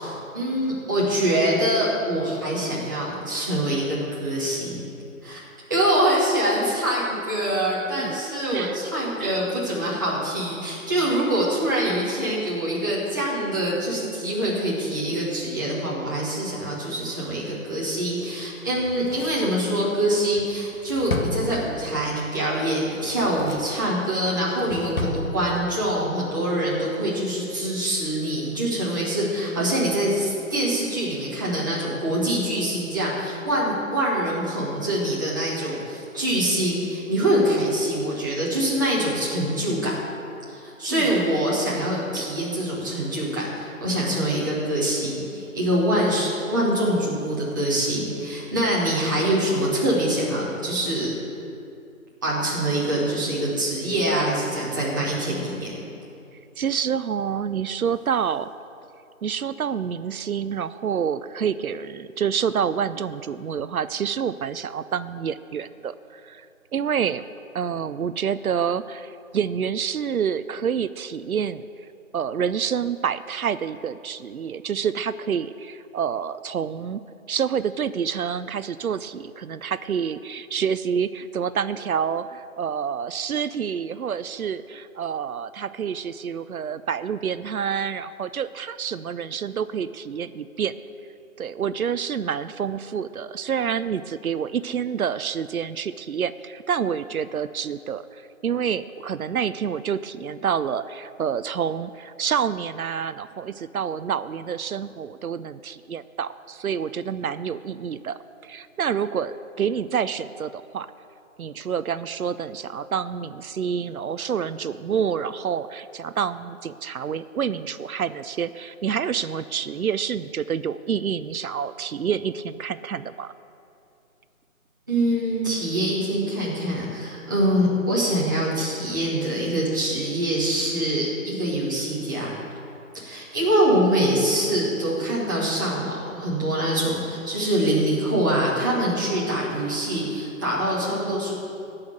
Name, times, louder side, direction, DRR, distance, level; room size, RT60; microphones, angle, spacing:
voice 1, 0.0-4.8 5.2-5.4 5.7-39.9 40.5-51.1 52.2-55.8 124.9-132.3 132.9-141.3, right 1 dB, 15° right, -8 dB, 1.5 m, -24 dB
voice 2, 8.5-8.8 9.2-9.4 10.0-10.1 40.9-41.1 42.1-42.3 56.6-58.5 59.2-66.5 66.7-67.3 67.5-71.7 72.1-77.0 77.3-90.7 91.4-110.9 111.4-123.3, right 7 dB, 90° right, 14 dB, 0.6 m, -28 dB
Drawer open or close, 18.7-22.0 22.9-23.8 24.2-25.2 25.5-25.6, left 2 dB, 85° left, 1.9 m, -33 dB
16.5 x 5.8 x 6.6 m, 2.6 s
figure-of-eight pair, 170°, 42 cm